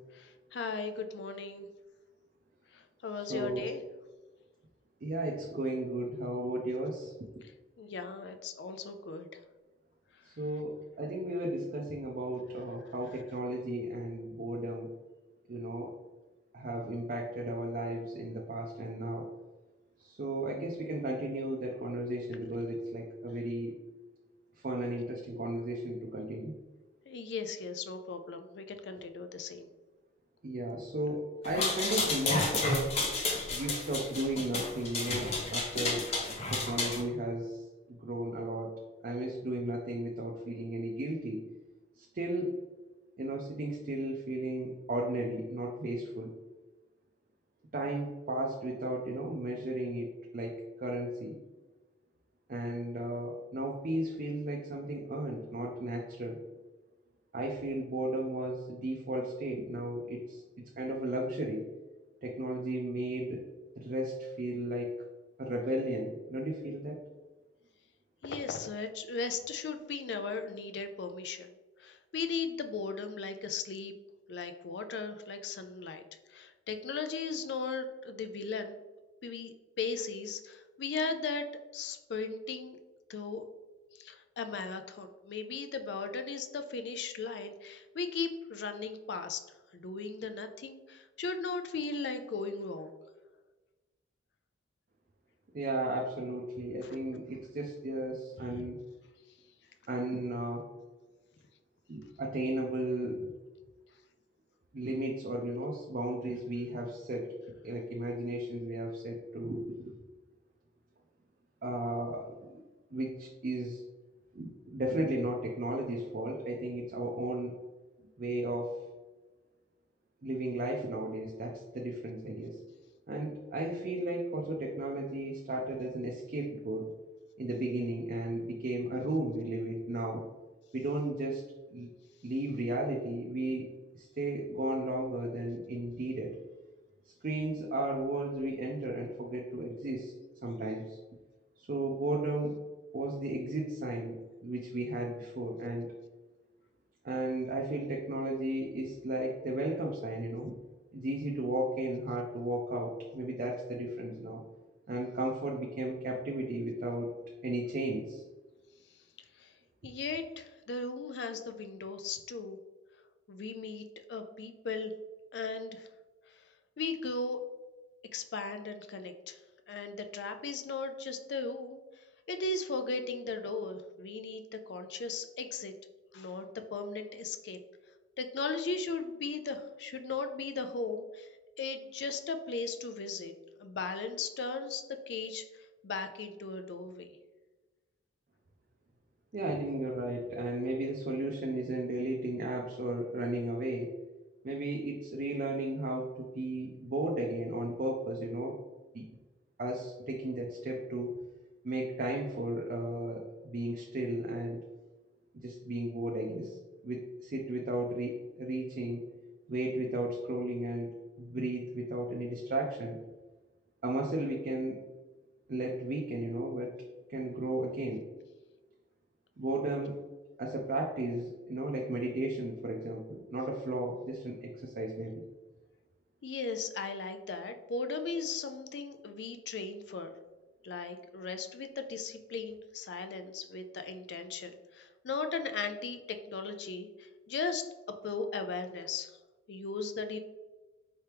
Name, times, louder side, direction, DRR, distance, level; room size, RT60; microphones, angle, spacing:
voice 1, 0.1-1.7 2.7-3.8 7.4-7.5 7.8-9.4 27.1-29.7 68.2-73.9 74.3-76.0 76.3-78.8 79.2-82.8 83.1-83.4 83.9-89.4 89.7-92.9 96.8-97.0 98.6-98.7 159.4-159.5 159.8-162.6 163.3-163.8 164.1-164.9 165.3-165.9 166.8-167.4 168.1-169.4 169.7-171.8 172.3-175.7 176.1-177.6 178.2-181.3 181.6-183.3 183.6-185.4 185.8-187.1 226.2-230.1 230.6-237.7 238.0-239.1 239.5-240.2, left 4 dB, 65° left, 9 dB, 0.4 m, -37 dB
voice 2, 3.3-3.7 5.0-7.1 10.2-14.9 15.5-15.9 16.5-19.3 20.0-23.8 24.6-26.6 28.9-29.0 30.4-33.0 33.5-36.1 36.5-38.8 39.0-41.4 42.0-42.5 43.2-46.3 47.7-50.5 50.8-51.4 52.5-56.4 57.3-60.4 60.8-61.6 62.2-63.4 63.8-64.9 65.4-67.0 95.5-98.8 99.9-100.7 101.9-103.3 104.7-107.4 107.6-110.0 111.6-112.6 112.9-113.8 114.3-117.5 118.2-118.7 120.2-122.6 123.1-126.9 127.4-130.2 130.7-131.4 131.7-131.9 132.2-133.7 133.9-136.4 137.2-140.1 140.4-141.0 141.6-142.6 142.9-144.2 144.4-145.9 147.0-150.5 150.9-154.4 154.9-157.1 157.4-158.2 189.3-193.9 194.4-198.6 198.9-199.1 199.6-201.1 201.6-204.6 205.3-206.6 206.8-209.0 209.5-210.9 211.2-213.0 213.8-214.8 215.5-216.7 217.1-218.0 219.4-220.0 220.4-225.1, right 1 dB, 50° right, -1 dB, 0.5 m, -35 dB
sound 1, 31.4-37.0, left 3 dB, 35° left, 0.7 m, -32 dB
4.6 x 2.9 x 3.3 m, 1.2 s
head